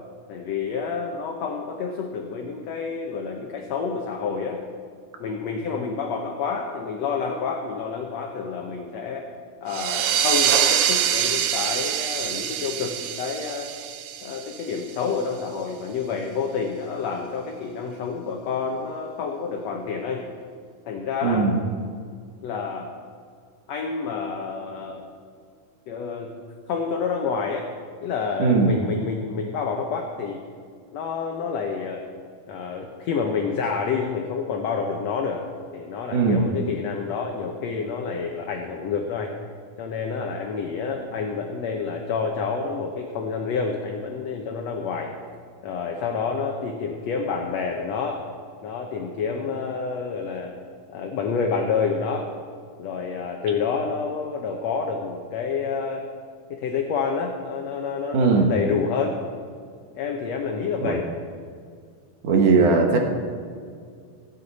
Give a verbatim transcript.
Tại vì á, nó không có tiếp xúc được với những cái gọi là những cái xấu của xã hội á. Mình mình khi mà mình bao bọc nó quá thì mình lo lắng quá, mình lo lắng quá thường là mình sẽ à, không có tiếp xúc với những cái những cái tiêu cực, những cái cái, cái điểm xấu ở trong xã hội, và như vậy vô tình nó làm cho cái kỹ năng sống của con nó không có được hoàn thiện anh. Thành ra ừ. là anh mà không cho nó ra ngoài ấy, ý là ừ. mình mình mình mình bao bọc nó quá thì nó nó lại uh, khi mà mình già đi mình không còn bao bọc được nó nữa thì nó lại ừ. thiếu một cái kỹ năng đó, nhiều khi nó lại là ảnh hưởng ngược đó anh. Cho nên là em nghĩ anh vẫn nên là cho cháu nó một cái không gian riêng, anh vẫn nên cho nó ra ngoài, rồi sau đó nó đi tìm kiếm bạn bè của nó, nó tìm kiếm uh, gọi là uh, bằng người bạn đời của nó, rồi uh, từ đó nó bắt đầu có được một cái uh, cái thế giới quan đó, nó, nó, nó, nó ừ. đầy đủ hơn. Em thì em là nghĩ là vậy. Bởi vì là chắc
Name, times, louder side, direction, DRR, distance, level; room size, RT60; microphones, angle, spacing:
voice 1, 0.3-4.6 5.2-9.3 9.6-13.8 14.2-20.3 20.9-21.5 22.4-22.9 23.7-25.1 25.9-26.3 26.7-27.7 28.0-30.4 30.9-32.0 32.5-35.4 35.7-39.3 39.8-45.1 45.6-48.2 48.6-50.6 50.9-52.3 52.8-56.1 56.5-59.2 60.0-61.1, left 5 dB, 65° left, 2 dB, 1.9 m, -28 dB
sound 1, 9.7-15.0, right 9 dB, 90° right, 2.5 m, -24 dB
voice 2, 21.2-21.6 28.4-28.7 36.1-36.5 58.1-58.5 60.8-61.0 62.2-63.0, right 4 dB, 70° right, 3 dB, 2.8 m, -19 dB
25.5 x 8.5 x 4.2 m, 2.2 s
omnidirectional pair, 3.9 m